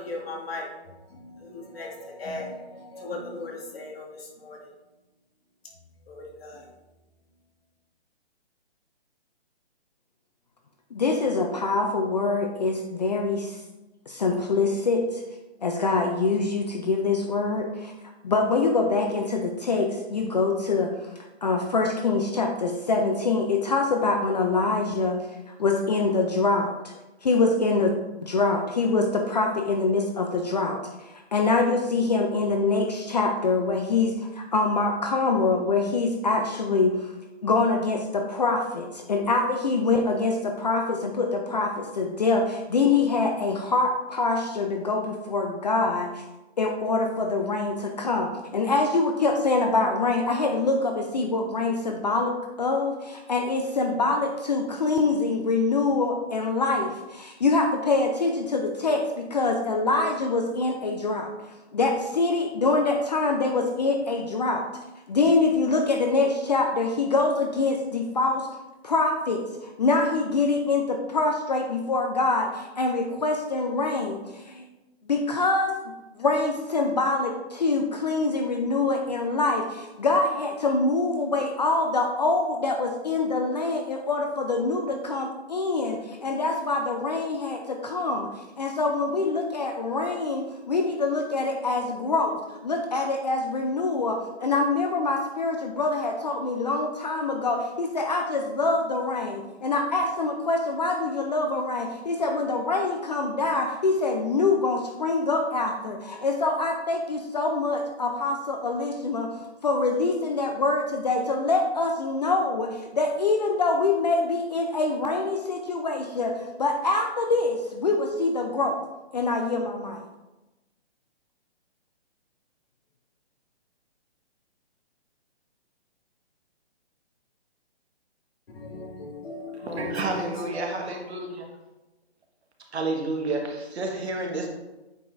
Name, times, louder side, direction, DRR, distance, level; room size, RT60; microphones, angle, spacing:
voice 1, 0.0-4.7 5.6-5.8 6.1-6.7 128.5-130.5, left 2 dB, 65° left, -1 dB, 2.0 m, -38 dB
voice 2, 10.9-13.6 14.1-15.2 15.6-17.9 18.2-21.1 21.4-26.9 27.2-27.9 28.2-37.1 37.4-46.2 46.6-61.3 61.7-64.7 65.1-68.5 68.8-74.7 75.1-75.7 76.2-88.3 88.6-109.3 109.6-118.8 119.1-120.0, left 3 dB, 40° left, 3 dB, 0.5 m, -25 dB
voice 3, 129.8-131.5 132.7-134.5, right 2 dB, 75° right, 1 dB, 1.5 m, -30 dB
8.3 x 5.0 x 2.6 m, 1.0 s
hypercardioid pair, 165°, 33 cm